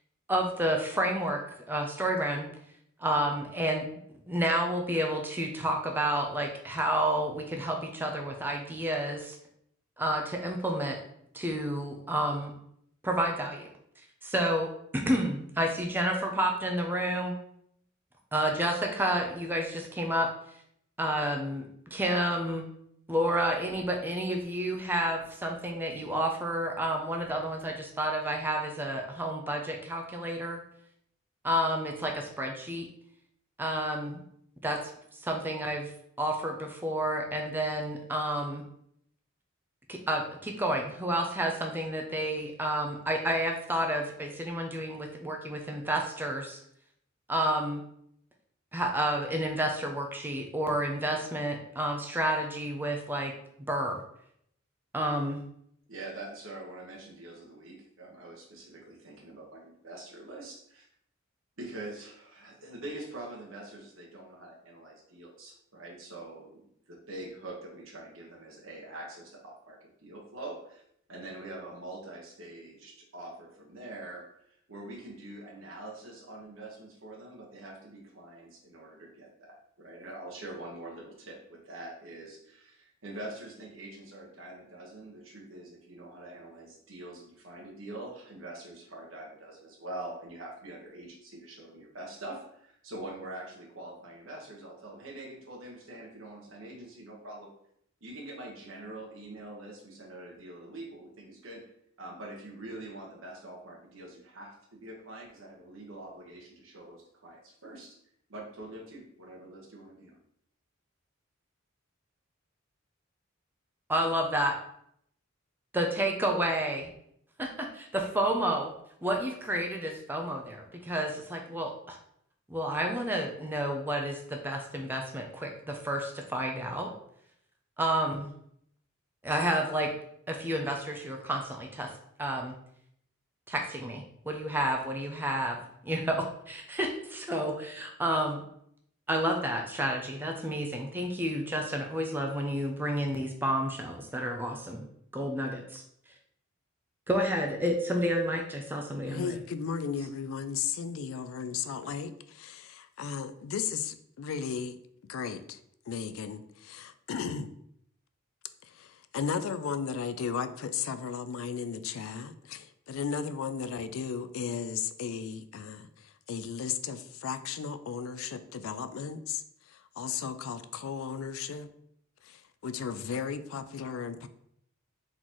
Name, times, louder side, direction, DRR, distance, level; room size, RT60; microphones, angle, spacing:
voice 1, 0.3-1.4 1.7-2.5 3.0-3.9 4.3-9.4 10.0-11.0 11.3-12.6 13.0-13.7 14.2-17.3 18.3-20.3 21.0-22.7 23.1-30.6 31.4-32.9 33.6-34.2 34.6-34.9 35.2-35.9 36.2-38.6 39.9-46.6 47.3-47.8 48.7-53.3 53.7-54.0 54.9-55.4 113.9-114.5 115.7-116.9 117.4-118.7 119.0-122.0 122.5-126.9 127.8-128.3 129.2-129.9 130.3-131.9 132.2-132.5 133.5-138.4 139.1-144.9 145.1-145.8 147.1-149.4, right 1 dB, 10° right, 2 dB, 0.5 m, -30 dB
voice 2, 55.9-60.9 61.6-66.6 66.9-70.8 71.1-97.5 98.0-101.6 102.0-107.9 108.3-110.2, right 2 dB, 75° right, -1 dB, 1.2 m, -44 dB
voice 3, 149.0-154.8 155.1-155.6 155.9-157.5 158.6-171.7 172.2-174.3, left 7 dB, 85° left, 12 dB, 0.4 m, -35 dB
4.0 x 3.9 x 3.0 m, 0.71 s
head